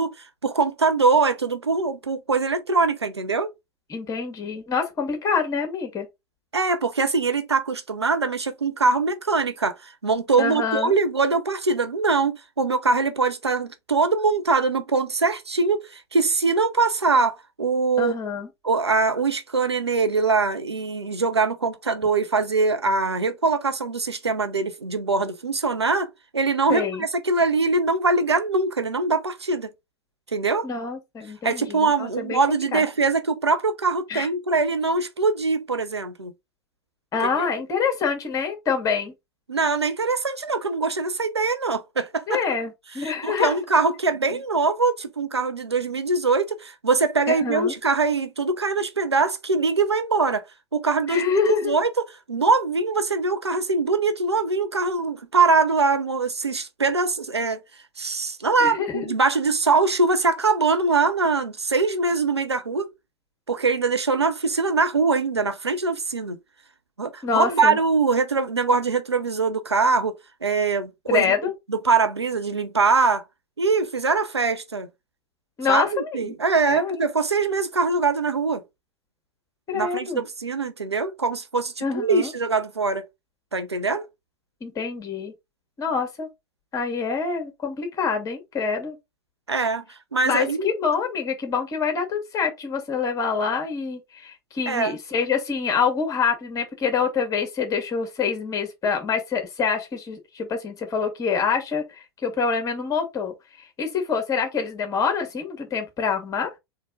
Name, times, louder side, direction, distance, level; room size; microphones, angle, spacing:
voice 1, 0.0-3.5 6.5-18.1 18.6-29.7 30.3-30.7 31.4-36.3 37.2-37.4 39.5-42.4 43.0-50.4 50.7-51.9 52.3-57.6 58.0-62.9 63.5-66.4 67.0-71.3 71.7-73.2 73.6-74.9 75.7-78.6 79.7-83.0 83.5-84.1 89.5-90.7 94.7-95.0, right 4 dB, 80° right, 0.7 m, -23 dB
voice 2, 3.9-6.1 10.4-11.0 18.0-18.5 26.7-27.0 30.6-32.4 32.7-32.8 34.1-34.3 37.1-39.1 42.3-43.5 47.3-47.7 51.1-51.7 58.6-59.0 67.2-67.8 71.1-71.5 75.6-76.3 76.7-77.0 79.7-80.2 81.8-82.3 84.6-85.3 85.8-86.3 86.7-89.0 90.3-103.3 103.8-106.5, left 5 dB, 25° left, 1.8 m, -26 dB
3.9 x 3.6 x 3.6 m
figure-of-eight pair, 90°, 14 cm